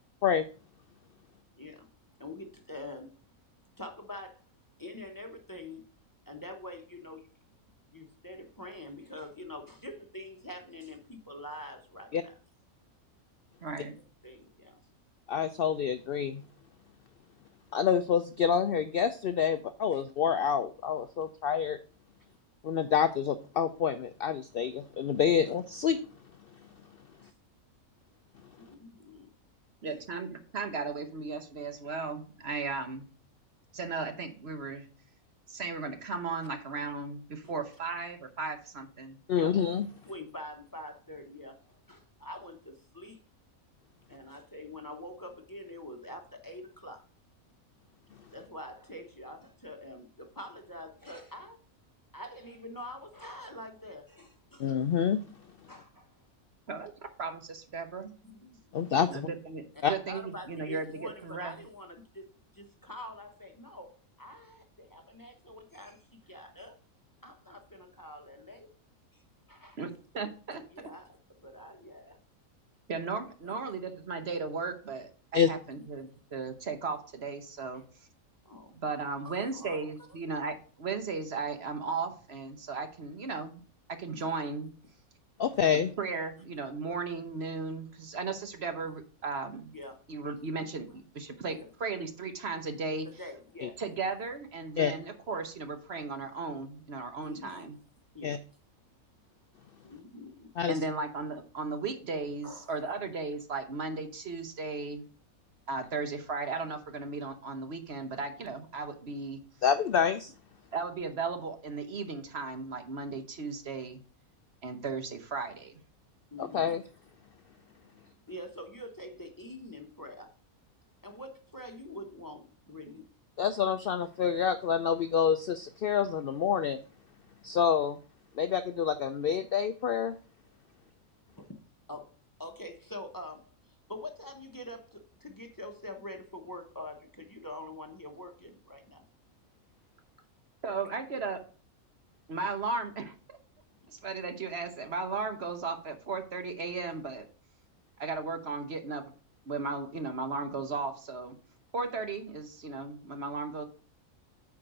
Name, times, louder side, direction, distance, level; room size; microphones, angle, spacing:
voice 1, 1.6-1.9 2.2-3.2 3.8-4.5 4.8-5.8 6.3-7.3 7.9-12.3 14.2-14.8 19.9-20.0 27.2-27.3 28.6-29.3 29.9-30.0 37.4-37.5 39.3-39.6 40.0-43.2 44.1-47.0 48.3-51.6 52.1-54.7 55.7-56.2 58.2-58.8 59.7-66.8 67.2-68.7 69.1-69.2 69.5-69.8 70.5-72.2 73.4-73.6 78.4-78.7 79.2-79.9 84.0-84.3 89.7-90.0 91.5-91.7 93.0-93.8 97.2-97.7 98.1-98.4 99.8-100.5 102.4-102.7 116.3-116.7 118.3-120.3 121.0-123.1 131.3-131.5 131.9-132.1 132.4-139.1, left 1 dB, 15° left, 0.9 m, -45 dB
voice 2, 13.6-13.9 29.8-33.1 33.7-34.9 35.5-39.2 56.7-56.9 57.2-58.1 59.1-61.6 69.8-70.6 72.9-77.8 78.8-83.6 84.0-84.7 86.0-89.7 90.1-93.1 93.8-97.8 100.7-105.1 105.7-109.4 110.7-114.0 114.6-115.8 140.6-141.4 142.3-143.4 143.9-147.3 148.0-149.1 149.5-151.4 151.7-153.6, right 4 dB, 50° right, 1.2 m, -36 dB
voice 3, 15.3-16.4 17.7-21.8 22.6-26.0 39.3-39.9 54.6-55.2 58.7-59.3 59.8-59.9 75.3-75.5 85.4-85.9 93.6-93.7 94.8-94.9 98.2-98.4 100.6-100.8 109.6-110.3 116.4-116.8 123.4-126.8 127.4-128.0 128.4-130.1, left 8 dB, 70° left, 0.5 m, -27 dB
8.5 x 4.8 x 4.9 m
omnidirectional pair, 1.5 m